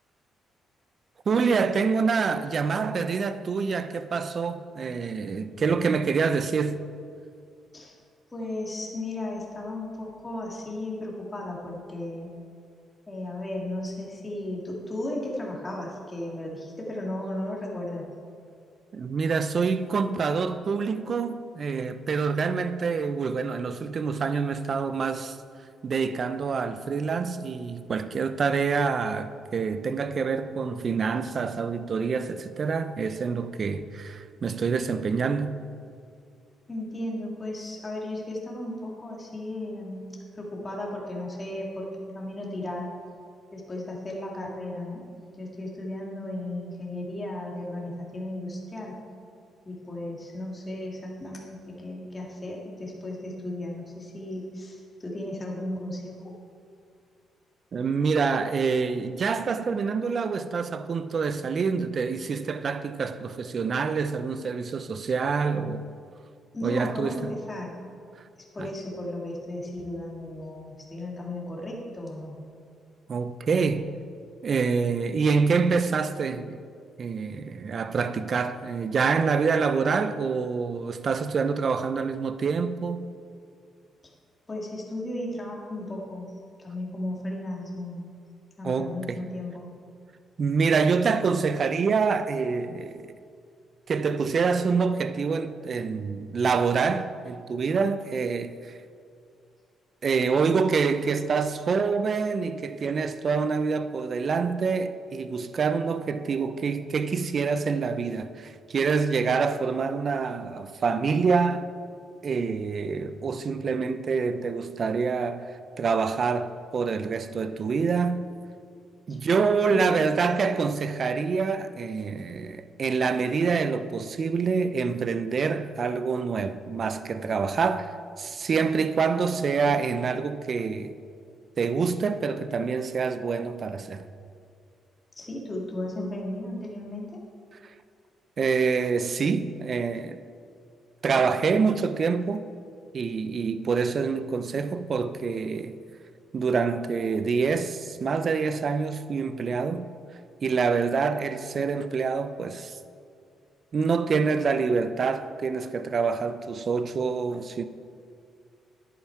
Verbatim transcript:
Julia, tengo una llamada perdida tuya. ¿Qué pasó? Eh, ¿qué es lo que me querías decir? Pues mira, estaba un poco así preocupada porque, eh, a ver, no sé si tú, tú en qué trabajabas, que me lo dijiste, pero no, no lo recuerdo. Mira, soy contador público, eh, pero realmente, uy, bueno, en los últimos años me he estado más dedicando al freelance y cualquier tarea que tenga que ver con finanzas, auditorías, etcétera, es en lo que me estoy desempeñando. Entiendo, pues a ver, yo es que estaba un poco así em, preocupada porque no sé por qué camino tirar después de hacer la carrera, ¿no? Yo estoy estudiando ingeniería de organización industrial y pues no sé exactamente qué, qué hacer después de estudiar. No sé si tú tienes algún consejo. Eh, Mira, eh, ¿ya estás terminándola o estás a punto de salir? ¿Te hiciste prácticas profesionales, algún servicio social o, o No, ya acabo de estuviste? empezar. Es por Ah, eso por lo que estoy así dudando, ¿estoy en el camino correcto o no? ok. Eh, ¿y en qué empezaste eh, a practicar? Eh, ¿ya en la vida laboral o estás estudiando, trabajando al mismo tiempo? Pues estudio y trabajo un poco, también como freelance, ¿no? Al, al Ok. mismo tiempo. Mira, yo te aconsejaría eh, que te pusieras un objetivo en, en laboral en tu vida. Eh, eh, oigo que, que estás joven y que tienes toda una vida por delante y buscar un objetivo. ¿Qué, qué quisieras en la vida? ¿Quieres llegar a formar una familia eh, o simplemente te gustaría trabajar por el resto de tu vida? Yo la verdad te aconsejaría, eh, en la medida de lo posible, emprender algo nuevo, más que trabajar, siempre y cuando sea en algo que te guste, pero que también seas bueno para hacer. Sí, ¿tú, tú has emprendido anteriormente? Eh, sí, eh, trabajé mucho tiempo y, y por eso es mi consejo, porque durante diez más de diez años fui empleado y la verdad el ser empleado pues no tienes la libertad, tienes que trabajar tus ocho, si-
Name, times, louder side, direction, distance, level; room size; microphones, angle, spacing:
voice 1, 1.3-6.8 18.9-25.4 25.8-35.6 57.7-65.8 66.6-67.3 73.1-73.9 74.4-76.6 77.0-83.0 88.6-89.2 90.4-93.1 93.9-98.8 100.0-111.7 112.2-118.3 119.1-127.9 128.2-131.0 131.6-134.1 138.4-140.2 141.0-142.5 142.9-145.7 146.3-149.9 150.4-152.8 153.7-157.6, right 5 dB, 45° right, 0.6 m, -26 dB
voice 2, 8.3-12.3 13.1-18.1 36.7-42.9 43.5-45.0 45.4-49.0 49.6-56.3 66.5-67.7 68.4-72.4 84.0-84.1 84.5-86.3 86.6-88.1 88.6-89.7 119.1-119.2 119.7-120.0 135.1-137.2, left 1 dB, 25° left, 2.1 m, -35 dB
10.5 x 9.3 x 4.6 m
cardioid pair, 90°, 0 cm